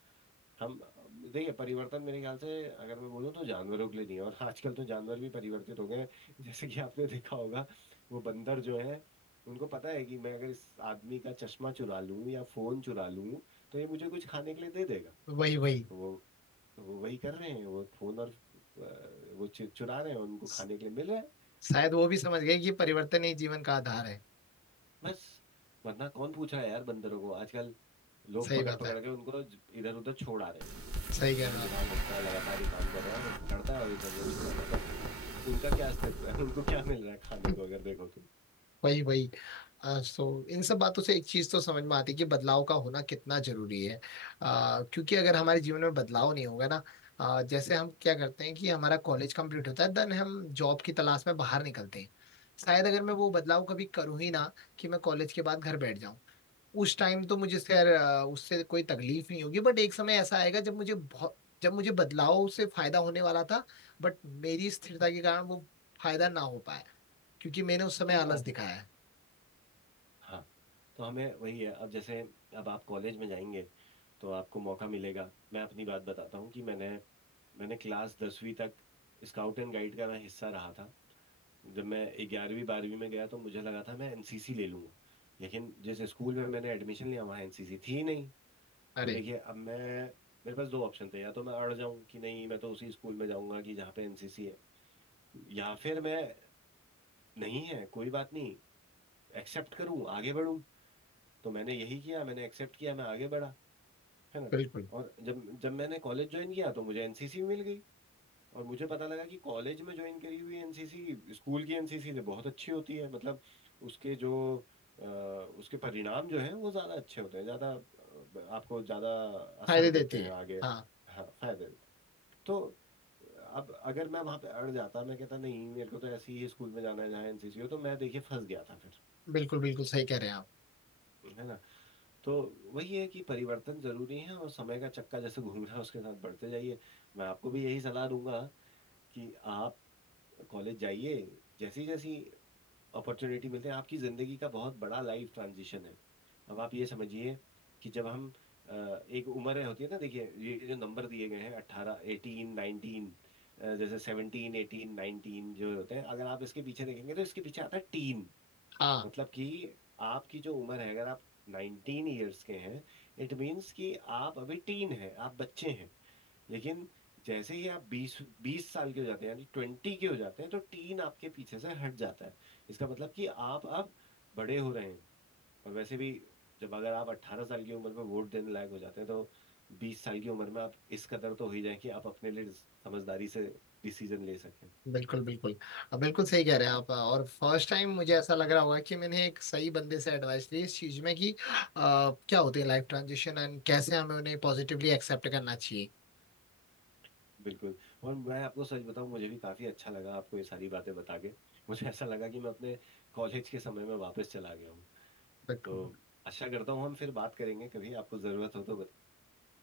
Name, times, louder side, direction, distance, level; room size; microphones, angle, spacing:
voice 1, 0.6-9.0 9.5-15.1 15.9-16.2 16.8-18.4 18.7-21.3 25.0-25.4 25.8-27.7 28.3-30.7 31.4-38.3 68.1-68.4 70.2-70.4 71.0-77.0 77.5-78.7 79.2-80.9 81.6-84.9 85.4-88.3 89.0-90.1 90.4-94.5 95.3-96.4 97.4-98.6 99.3-100.6 101.4-103.5 104.3-104.5 104.9-107.8 108.5-114.6 115.0-120.6 121.1-121.7 122.5-122.7 123.3-128.9 131.2-138.7 139.1-139.7 140.4-142.3 142.9-145.9 146.5-147.4 147.8-148.3 148.7-158.3 159.1-161.2 161.5-166.9 167.2-175.0 175.6-176.3 176.6-183.5 183.8-184.7 197.4-201.3 201.7-205.1 205.6-206.0 206.2-208.9, equal, 30° right, 0.8 m, -40 dB
voice 2, 15.3-15.9 20.5-20.6 21.6-24.2 28.4-28.9 31.1-31.7 37.5-37.6 38.8-52.1 52.7-56.2 56.7-61.3 61.6-65.6 66.0-66.8 67.4-68.8 89.0-89.2 104.5-104.9 119.7-120.3 120.6-120.8 129.3-130.4 158.8-159.0 184.9-195.9 205.5-205.8, left 4 dB, 50° left, 0.4 m, -31 dB
sound 1, 30.6-36.9 37.2-37.5 37.8-37.9, right 1 dB, 75° right, 0.9 m, -36 dB
2.5 x 2.3 x 2.3 m
head